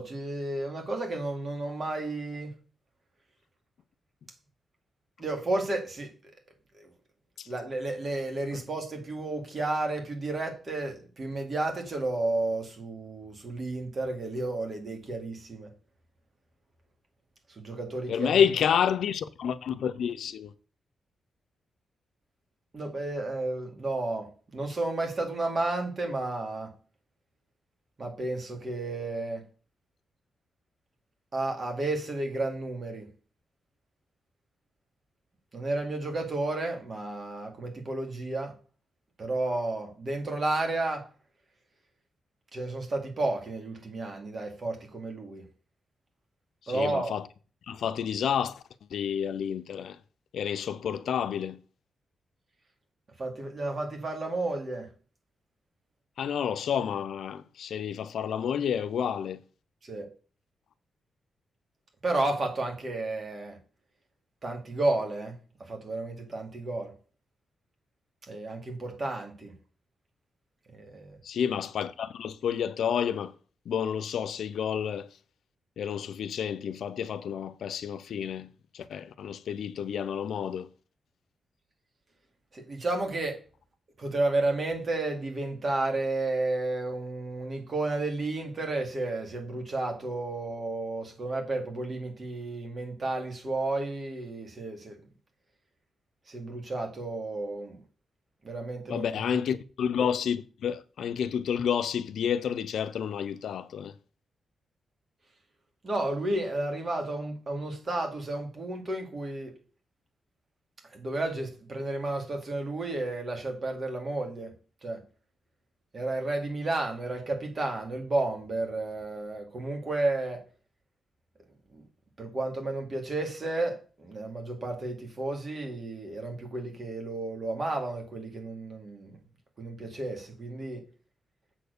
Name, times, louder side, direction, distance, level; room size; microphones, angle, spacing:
voice 1, 0.0-2.5 5.2-6.1 6.8-6.9 7.5-15.7 17.6-18.4 22.7-26.7 28.0-29.4 31.3-33.1 35.5-38.5 39.2-41.1 42.5-45.4 46.7-47.2 53.2-54.9 59.8-60.1 62.0-63.6 64.4-66.9 68.3-69.5 70.7-71.2 82.5-83.4 84.0-95.0 96.3-97.8 98.4-99.0 105.8-109.5 110.9-114.5 114.8-115.0 115.9-120.4 121.7-121.8 122.2-129.2 129.6-130.8, right 2 dB, 40° right, 2.3 m, -32 dB
voice 2, 18.1-20.5 46.7-47.3 47.7-48.6 48.9-50.0 50.3-51.6 56.2-59.4 71.2-73.3 73.7-75.1 75.8-78.5 78.7-80.7 98.9-103.9, left 8 dB, 80° left, 0.6 m, -30 dB
7.3 x 4.6 x 6.6 m
cardioid pair, 110°, 0 cm